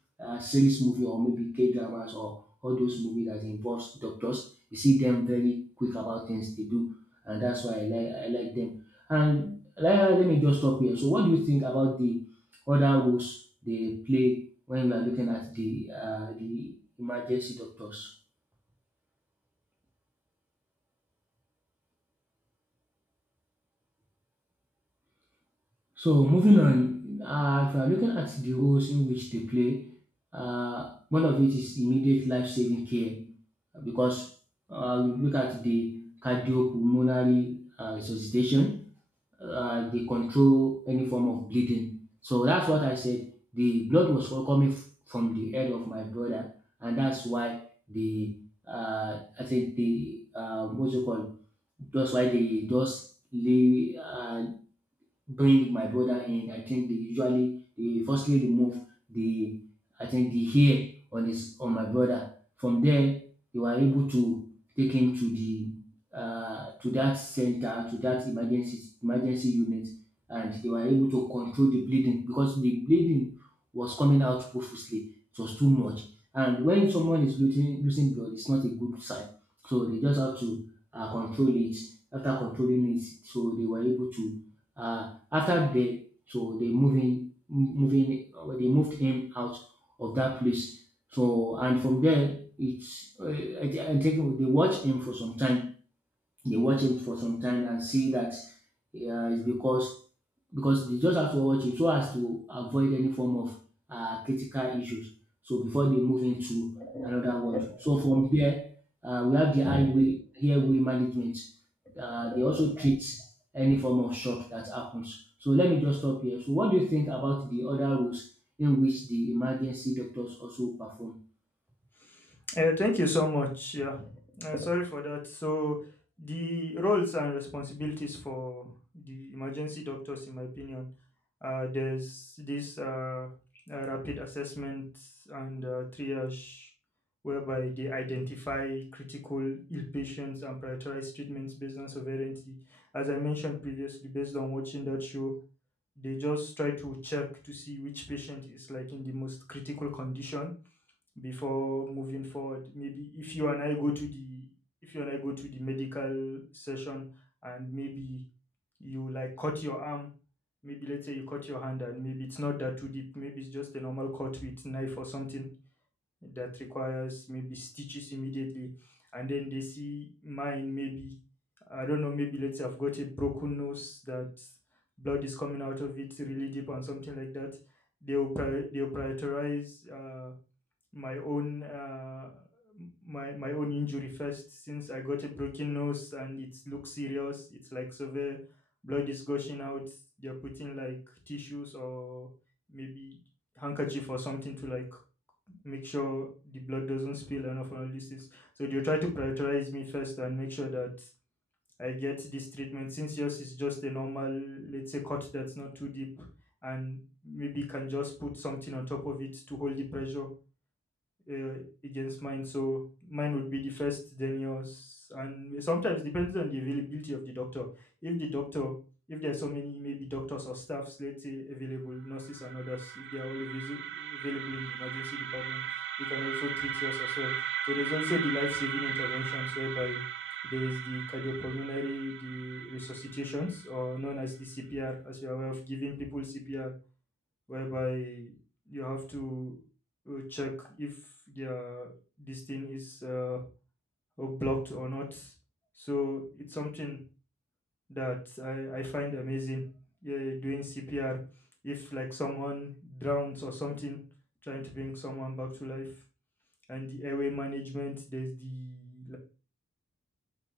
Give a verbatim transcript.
uh, series movie or maybe K dramas or all those movies that involves doctors. You see them very quick about things they do, and that's why I like I like them. And let, let me just stop here. So, what do you think about the other roles they play when we are looking at the uh, the emergency doctors? So moving on, uh, if you are looking at the roles in which they play, uh, one of it is immediate life-saving care uh, because uh, we look at the cardiopulmonary uh, resuscitation, uh, they control any form of bleeding. So that's what I said. The blood was coming f- from the head of my brother, and that's why the uh, I think the uh, what's it called? That's why they just lay uh, bring my brother in. I think they usually they firstly remove the I think the hair on his on my brother. From there, they were able to take him to the uh, to that center to that emergency emergency unit, and they were able to control the bleeding because the bleeding was coming out profusely. It was too much, and when someone is losing losing blood, it's not a good sign. So they just have to uh, control it. After controlling it, so they were able to uh, after they so they moving moving uh, they moved him out of that place. So and from there it's uh, I, thi- I think they watch him for some time. They watch him for some time and see that uh, it's because because they just have to watch it so as to avoid any form of uh, critical issues. So before they move into another one. So from there, uh, we have the highway airway management. Uh, they also treat any form of shock that happens. So let me just stop here. So what do you think about the other roles in which the emergency doctors also perform? Uh, thank you so much. Yeah, uh, sorry for that. So, the roles and responsibilities for the emergency doctors, in my opinion, uh, there's this uh, uh, rapid assessment and uh, triage, whereby they identify critical ill patients and prioritize treatments based on severity. As I mentioned previously, based on watching that show, they just try to check to see which patient is like in the most critical condition before moving forward. Maybe if you and I go to the if you and I go to the medical session, and maybe you like cut your arm, maybe let's say you cut your hand and maybe it's not that too deep, maybe it's just a normal cut with knife or something that requires maybe stitches immediately, and then they see mine, maybe I don't know, maybe let's say I've got a broken nose that blood is coming out of it really deep and something like that. They'll pri- they'll prioritize uh, my own uh, my my own injury first, since I got a broken nose and it looks serious. It's like severe, blood is gushing out. They're putting like tissues or maybe handkerchief or something to like make sure the blood doesn't spill enough on all these things. So they try to prioritize me first and make sure that I get this treatment, since yours is just a normal, let's say, cut that's not too deep, and maybe can just put something on top of it to hold the pressure uh, against mine. So mine would be the first, then yours. And sometimes depends on the availability of the doctor. If the doctor, if there are so many maybe doctors or staffs, let's say, available, nurses and others, if they are all avisi- available in the emergency department, they can also treat yours as well. So there's also the life-saving interventions, whereby there is the cardiopulmonary, the resuscitations, or known as the C P R, as you're aware of, giving people C P R, whereby you have to uh, check if their this thing is uh, uh, blocked or not. So it's something that I, I find amazing. Yeah, doing C P R if like someone drowns or something, trying to bring someone back to life. And the airway management, there's the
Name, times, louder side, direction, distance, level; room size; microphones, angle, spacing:
voice 1, 0.2-6.9 7.3-8.8 9.1-12.3 12.7-18.1 26.0-29.9 30.3-33.3 33.7-34.3 34.7-38.9 39.4-43.3 43.5-46.5 46.8-48.4 48.7-51.3 51.8-54.6 55.3-58.8 59.1-59.6 60.0-63.3 63.5-64.4 64.8-70.0 70.3-73.3 73.7-75.1 75.3-76.1 76.3-79.3 79.6-84.4 84.8-86.0 86.3-89.7 90.0-90.8 91.1-95.7 96.4-98.5 98.9-100.0 100.5-103.6 103.9-105.1 105.4-107.6 107.9-108.7 109.0-111.5 112.0-113.2 113.5-118.3 118.6-121.2, equal, 10° right, 0.8 m, -27 dB
voice 2, 106.8-107.9 109.5-109.9 112.1-112.9 122.0-125.9 126.2-130.9 131.4-133.3 133.7-136.7 137.2-145.3 146.0-150.5 151.2-154.5 154.8-157.0 157.4-158.2 158.8-160.1 160.6-165.5 166.2-168.7 169.1-171.1 171.7-174.5 175.0-177.5 178.0-180.3 180.9-188.4 188.8-189.8 190.2-191.0 191.3-192.3 192.7-193.2 193.6-195.0 195.5-201.1 201.8-206.3 206.6-210.3 211.3-217.7 218.0-218.7 219.1-230.0 230.4-236.7 237.5-238.3 238.7-239.6 240.1-240.9 241.3-241.9 242.2-243.4 244.2-245.3 245.8-247.0 247.9-249.6 250.0-251.2 251.6-254.0 254.4-255.9 256.7-259.2, left 1 dB, 10° left, 1.6 m, -35 dB
sound 1, 222.1-234.1, right 10 dB, 55° right, 0.5 m, -37 dB
6.8 x 6.0 x 3.1 m
head